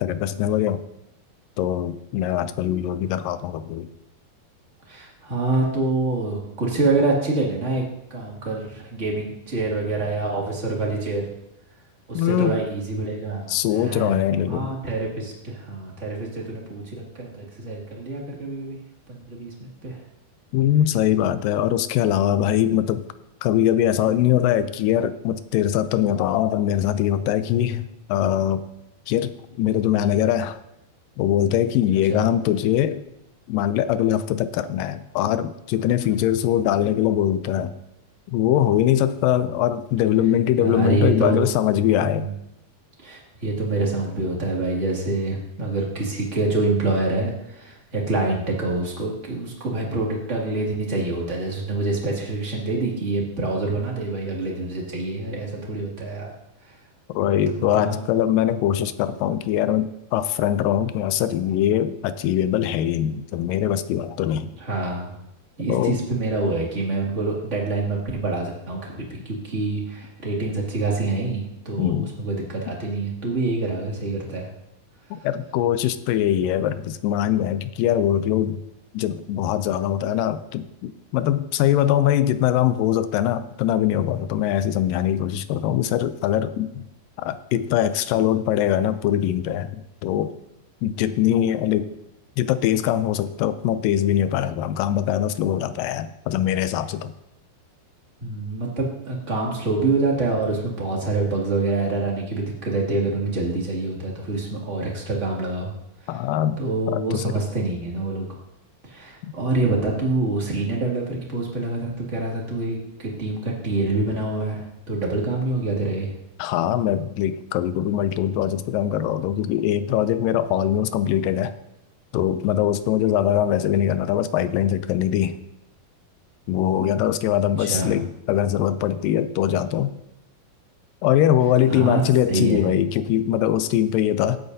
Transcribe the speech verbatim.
तेरे पास में गया तो मैं आजकल वीडियो भी कर पाता हूँ कभी। हाँ तो कुर्सी वगैरह अच्छी ले लेना, एक काम कर, गेमिंग चेयर वगैरह या ऑफिसर वाली चेयर, उससे थोड़ा हम्म, इजी पड़ेगा। सोच रहा हूँ यार ले एंड लूँ। हाँ थेरेपिस्ट, हाँ थेरेपिस्ट से तूने पूछ ही रखा है तो एक्सरसाइज कर लिया कर कभी कभी पंद्रह बीस मिनट पे। हम्म, सही बात है। और उसके अलावा भाई मतलब कभी कभी ऐसा नहीं होता है कि यार मतलब तेरे साथ तो नहीं होता, मतलब मेरे साथ ये होता है कि आ, यार मेरे जो मैनेजर है वो बोलते हैं कि ये अच्छा। काम तुझे मान ले अगले हफ्ते तक करना है, और जितने फीचर्स वो डालने के लिए बोलता है वो हो ही नहीं सकता, और डेवलपमेंट ही यार डेवलपमेंट तो ये एक तो बार के समझ भी आए। हम्म, ये तो मेरे साथ भी होता है भाई। जैसे अगर किसी के जो एम्प्लॉयर है या क्लाइंट है कहो उसको कि उसको भाई प्रोडक्ट अगले दिन ही चाहिए होता है, जैसे उसने मुझे स्पेसिफिकेशन दे दी कि ये ब्राउज़र बना दे भाई, अगले दिन से चाहिए। अरे ऐसा थोड़ी होता है यार। वही तो आजकल अब मैंने कोशिश करता हूँ कि यार मैं अपफ्रंट रहूँ कि हाँ सर ये अचीवेबल है ही नहीं, तो मेरे बस की बात तो नहीं। हाँ तो इस चीज़ पे मेरा वो है कि मैं उनको डेडलाइन में अपनी बढ़ा सकता हूँ कभी भी, क्योंकि रेटिंग्स अच्छी खासी हैं ही, तो हम्म, उसमें कोई दिक्कत आती नहीं है। तू भी यही करा कर, सही करता है। यार कोशिश तो यही है, पर बस मान में है क्योंकि यार वर्कलोड जब बहुत ज़्यादा होता है ना तो मतलब सही बताऊँ भाई जितना काम हो सकता है ना उतना भी नहीं हो पाता, तो मैं ऐसे ही समझाने की कोशिश करता हूँ कि सर अगर अ, इतना एक्स्ट्रा लोड पड़ेगा ना पूरी टीम पे तो जितनी लाइक जितना तेज काम हो सकता है उतना तेज भी नहीं हो पाएगा, काम काम बकायदा स्लो हो जाता है यार, मतलब मेरे हिसाब से तो। हम्म, मतलब काम स्लो भी हो जाता है और उसमें बहुत सारे बग्स वगैरह एरर आने की भी दिक्कत रहती है। अगर उन्हें जल्दी चाहिए होता है तो फिर उसमें और एक्स्ट्रा काम लगाओ, हाँ तो बात वो तो सही। समझते नहीं है ना वो लोग। और ये बता, तू सीनियर डेवलपर की पोस्ट पे लगा था, तो कह रहा था तू एक टीम का टीएल भी बना हुआ है, तो डबल काम नहीं हो गया तेरा ये? हाँ मैं लाइक कभी कभी मल्टीपल प्रोजेक्ट्स पे काम कर रहा होता हूँ क्योंकि एक प्रोजेक्ट मेरा ऑलमोस्ट कंप्लीटेड है, तो मतलब उस पर मुझे ज़्यादा काम वैसे भी नहीं करना था, बस पाइपलाइन सेट करनी थी। वो हो गया था, उसके बाद अब बस अच्छा। लाइक अगर ज़रूरत पड़ती है तो जाता हूँ। और यार वो वाली टीम हाँ एक्चुअली अच्छी सही थी है। भाई, क्योंकि मतलब उस टीम पे ये था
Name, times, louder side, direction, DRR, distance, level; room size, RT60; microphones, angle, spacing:
voice 1, 0.0-0.8 1.6-3.9 12.1-12.6 13.5-14.7 20.5-23.1 23.4-28.6 29.1-30.6 31.2-33.0 33.5-37.8 38.3-42.3 57.1-64.6 65.7-66.0 71.8-72.1 75.1-78.6 78.9-86.9 87.2-90.3 90.8-92.0 92.4-97.1 106.1-107.3 109.2-109.3 116.4-121.5 122.1-125.4 126.5-129.9 131.0-134.4, left 11 dB, 80° left, 12 dB, 2.1 m, -22 dB
voice 2, 4.9-11.3 12.1-18.8 19.1-20.0 32.1-32.2 40.6-41.4 42.0-42.3 43.0-56.3 57.5-58.0 64.6-65.1 65.6-74.5 98.2-105.7 106.6-108.3 108.8-116.1 127.6-127.9 131.7-132.0 132.3-132.7, right 2 dB, 25° right, -3 dB, 1.9 m, -26 dB
17.0 x 8.6 x 2.7 m, 0.85 s
omnidirectional pair, 4.2 m